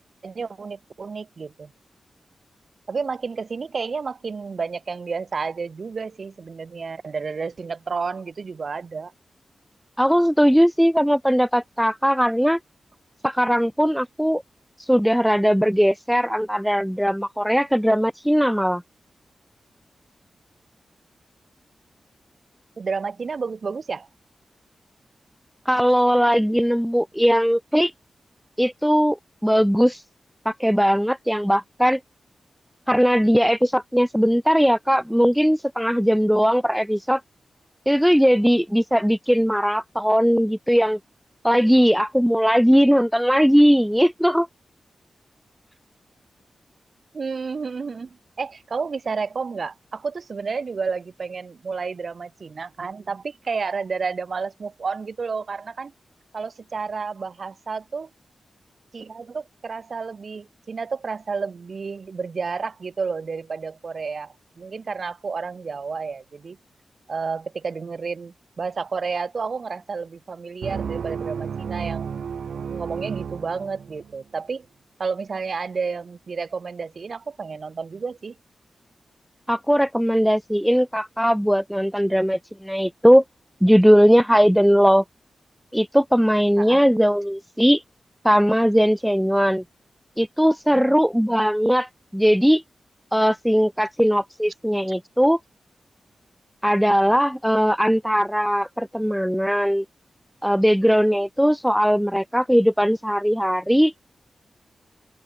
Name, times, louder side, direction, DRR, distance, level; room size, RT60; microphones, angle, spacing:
voice 1, 0.2-1.7 2.9-9.1 22.8-24.1 47.1-55.9 56.3-58.1 58.9-66.6 67.1-72.1 72.6-74.7 75.0-78.4 86.6-86.8 90.7-91.0, right 5 dB, 55° right, 5.7 m, -31 dB
voice 2, 10.0-12.6 13.2-14.4 14.8-18.8 25.7-27.9 28.6-29.2 29.4-30.0 30.5-32.0 32.9-37.2 37.9-41.0 41.4-44.5 79.5-83.2 83.6-85.0 85.7-87.8 88.2-89.6 90.2-92.6 93.1-95.4 96.6-99.8 100.4-103.9, equal, ahead, 0.5 m, -19 dB
sound 1, 70.6-74.2, right 7 dB, 80° right, 2.2 m, -32 dB
open air
wide cardioid pair, 95°, 0 cm